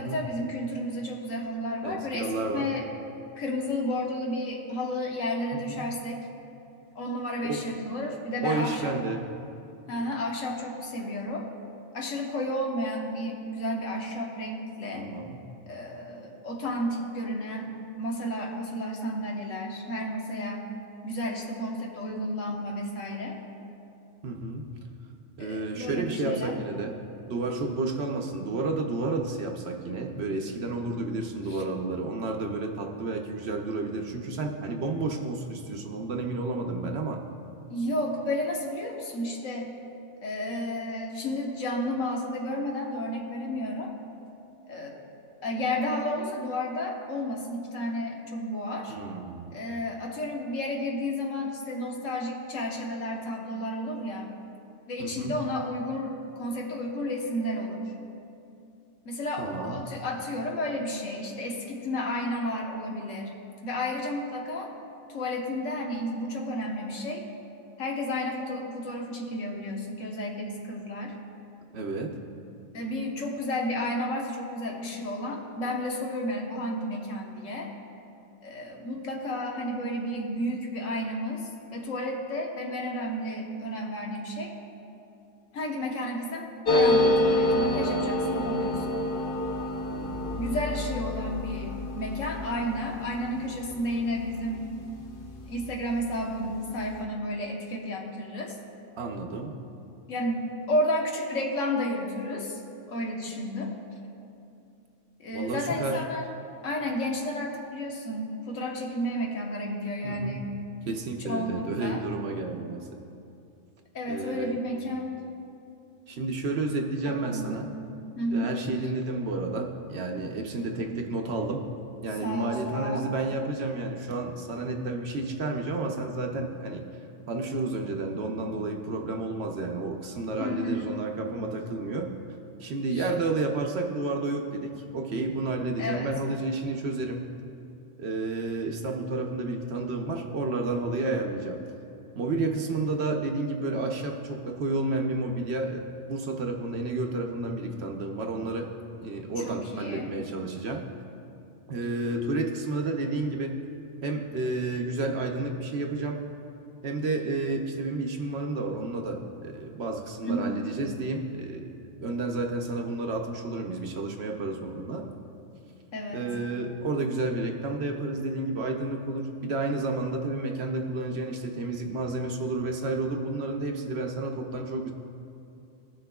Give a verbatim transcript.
Tabii bizim kültürümüzde çok güzel halılar var. Böyle eski Eskinalar var. ve kırmızılı bordolu bir halı yerlere düşersek on numara beş O yıldız olur. Bir de o ben iş ahşap, bende. hı hı, ahşap çok seviyorum. Aşırı koyu olmayan bir güzel bir ahşap renkle Tamam. e, otantik görünen masalar, masalar, sandalyeler, her masaya güzel işte konsepte uygun lamba vesaire. Hı hı. Ee, E, şöyle bir böyle bir şey yapsak şeyler. yine de. Duvar çok boş kalmasın. Duvara da duvar halısı yapsak yine. Böyle eskiden olurdu bilirsin duvar halıları. Onlar da böyle tatlı belki güzel durabilir. Çünkü sen hani bomboş mu olsun istiyorsun? Ondan emin olamadım ben ama. Yok, böyle nasıl biliyor musun işte eee, şimdi canlı mağazada görmeden de örnek veremiyorum. Eee, yerde halı olursa duvarda olmasın iki tane çok buhar. Hmm. Eee, atıyorum bir yere girdiğin zaman işte nostaljik çerçeveler, tablolar olur ya ve Hı hı. içinde ona uygun konsepte uygun resimler olur. Mesela o- Tamam. atı- atıyorum öyle bir şey işte eskitme aynalar olabilir ve ayrıca mutlaka tuvaletinde hani bu çok önemli bir şey. Herkes aynı foto- fotoğrafı çekiliyor biliyorsun ki özellikle biz kızlar. Evet. E, Bir çok güzel bir ayna varsa çok güzel ışığı olan ben bile soruyorum yani bu hangi mekan diye. E, mutlaka hani böyle bir büyük bir aynamız ve tuvalette benim en önemli önem verdiğim şey hangi mekana gitsem karanlık tuvalet makyaj yapacaksın biliyorsun. Güzel ışığı olan bir mekan, ayna. Aynanın köşesinde yine bizim Instagram hesabımız sayfana böyle etiket yaptırırız. Anladım. Yani oradan küçük bir reklam da yürütürüz. Öyle düşündüm. Ee, Vallahi zaten süper. insanlar, aynen gençler artık biliyorsun fotoğraf çekilmeye mekanlara gidiyor Hı hı. yani Kesinlikle öyle. Evet, öyle bir çoğunlukla. duruma geldi mesela. Evet öyle bir Ee, mekan. Şimdi şöyle özetleyeceğim ben sana. Hı E, hı. Her şeyi dinledim bu arada. Yani hepsini de tek tek not aldım. Yani bir Sağ ol maliyet sağ ol. analizi ben yapacağım yani. Şu an sana netten bir şey çıkarmayacağım ama sen zaten hani tanışıyoruz önceden de ondan dolayı problem olmaz yani. O kısımları Hı hı. hallederiz. Onlar kafama takılmıyor. Şimdi yerde halı yaparsak duvarda yok dedik. Okey, bunu halledeceğim. Ben Evet. halıcı işini çözerim. Ee, İstanbul tarafında bir iki tanıdığım var. Oralardan halıyı ayarlayacağım. Mobilya kısmında da dediğin gibi böyle ahşap çok da koyu olmayan bir mobilya. Bursa tarafında, İnegöl tarafından bir iki tanıdığım var. Onları e, oradan Çok iyi. halletmeye çalışacağım. Ee, tuvalet kısmında da dediğin gibi hem e, güzel aydınlık bir şey yapacağım. Hem de e, işte benim bir işim varım da var. Onunla da e, bazı Hı kısımları hı. halledeceğiz diyeyim. E, önden zaten sana bunları atmış olurum. Biz bir çalışma yaparız onunla. Evet. Ee, orada güzel bir reklam da yaparız dediğin gibi aydınlık olur. Bir de aynı zamanda tabii mekanda kullanacağın işte temizlik malzemesi olur vesaire olur. Bunların da hepsini ben sana toptan çok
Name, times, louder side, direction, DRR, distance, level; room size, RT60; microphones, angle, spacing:
voice 1, 0.0-2.9 3.4-6.2 6.9-9.0 9.9-11.5 11.9-15.1 15.7-20.6 21.0-23.4 25.4-26.5 31.5-31.6 37.7-39.7 40.2-43.9 44.7-45.0 45.4-49.0 49.5-54.4 54.9-57.9 59.0-63.3 63.6-64.7 65.1-67.2 67.8-71.1 72.7-77.7 78.4-84.5 85.5-89.0 90.4-94.6 95.5-98.6 100.1-102.6 102.9-103.8 105.2-106.3 106.6-110.5 111.2-112.0 113.9-115.2 117.0-117.7 118.2-118.5 120.9-121.0 122.2-123.1 130.4-130.9 132.9-133.1 135.8-136.1 149.4-150.1 160.2-160.5 165.9-166.2, left 1 dB, 80° left, 0 dB, 1.4 m, -32 dB
voice 2, 1.8-2.7 5.5-5.9 7.4-7.6 8.4-9.3 14.9-15.4 24.2-24.7 25.4-27.0 27.3-37.2 48.9-49.6 55.0-55.3 59.4-59.8 71.7-72.2 88.5-88.8 89.9-90.4 98.9-99.6 105.3-106.0 110.0-110.4 110.9-112.9 114.1-114.6 116.1-117.7 118.3-121.7 122.0-126.8 127.3-132.1 132.6-137.2 138.0-141.6 142.1-148.7 149.0-150.8 151.7-153.6 154.0-156.2 156.8-161.7 162.0-165.1 166.1-174.9, right 2 dB, 60° right, 3 dB, 0.9 m, -31 dB
sound 1, 86.7-95.8 96.1-96.2 96.4-97.0, left 1 dB, 50° left, 0.7 m, -28 dB
16.5 x 6.4 x 2.3 m, 2.7 s
omnidirectional pair, 1.3 m